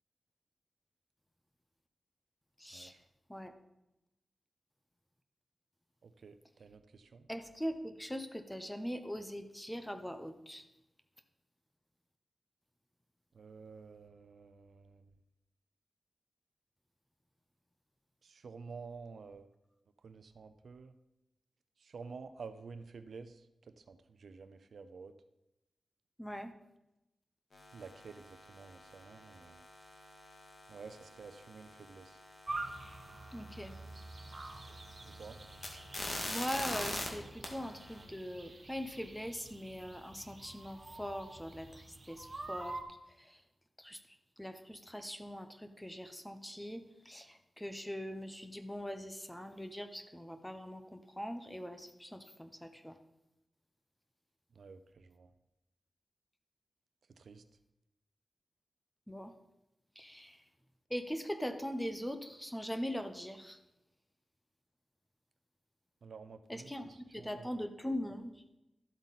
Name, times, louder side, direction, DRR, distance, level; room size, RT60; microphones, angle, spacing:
voice 1, 2.6-2.9 3.3-3.5 7.3-10.6 26.2-26.5 33.3-33.8 36.3-42.8 43.2-43.3 43.8-44.0 44.4-53.0 59.1-59.3 60.0-60.4 60.9-63.6 66.5-68.3, equal, 5° left, 7 dB, 0.8 m, -41 dB
voice 2, 6.0-7.3 13.3-15.0 18.2-19.5 20.0-20.9 21.8-25.1 27.7-29.7 30.7-32.2 35.0-35.4 54.5-55.3 57.2-57.4 66.0-67.7, right 5 dB, 75° right, 10 dB, 0.6 m, -51 dB
sound 1, 27.5-37.1 37.4-38.0, left 1 dB, 45° left, 1.9 m, -45 dB
sound 2, 32.5-42.8, right 2 dB, 35° right, 1.1 m, -47 dB
12.5 x 8.0 x 4.1 m, 0.95 s
wide cardioid pair, 135°, 0 cm